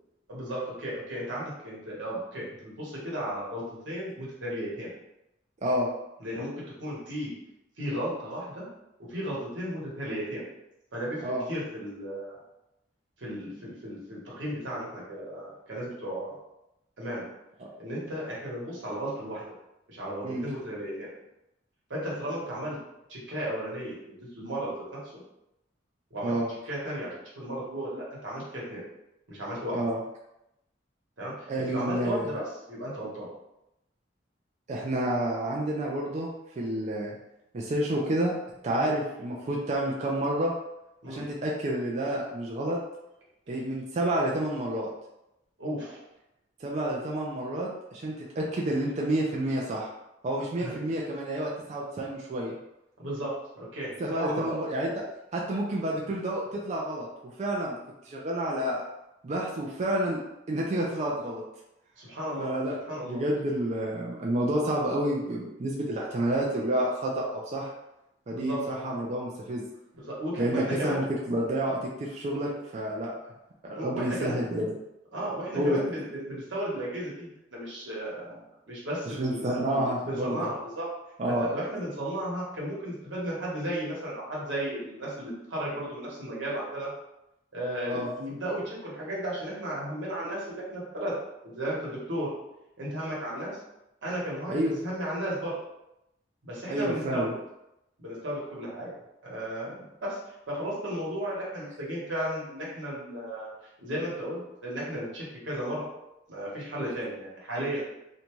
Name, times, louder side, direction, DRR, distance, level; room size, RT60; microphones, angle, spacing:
voice 1, 0.3-4.9 6.2-7.3 7.8-8.6 9.1-10.4 10.9-12.3 13.2-16.3 17.0-17.2 17.8-19.4 19.9-21.1 21.9-22.8 23.1-24.7 26.1-26.3 26.6-27.1 27.3-28.8 29.3-29.8 31.2-33.3 38.8-38.9 41.0-41.2 45.6-46.0 50.6-50.7 53.0-53.3 53.6-54.6 62.0-62.5 62.9-63.2 68.3-68.6 70.0-71.0 73.7-74.4 75.1-79.6 80.0-80.9 81.3-86.9 87.5-91.1 91.4-92.3 92.8-93.5 94.0-95.5 96.4-97.4 98.0-98.9 99.2-100.2 100.5-103.5 103.8-105.9 106.3-107.8, right 1 dB, 90° right, -6 dB, 1.1 m, -34 dB
voice 2, 31.5-32.3 34.7-36.3 36.6-37.1 37.5-38.4 38.6-40.5 41.1-42.8 43.5-44.9 46.6-49.9 50.2-52.6 54.0-55.0 55.3-57.8 58.1-58.8 59.2-60.2 60.5-61.4 62.4-62.8 63.0-67.7 68.3-69.6 70.4-73.1 73.6-74.7 75.5-75.8 79.2-80.5 81.2-81.5 87.9-88.1 94.5-94.7 96.7-97.3, right 1 dB, 40° right, -3 dB, 0.4 m, -29 dB
2.6 x 2.2 x 3.0 m, 0.88 s
head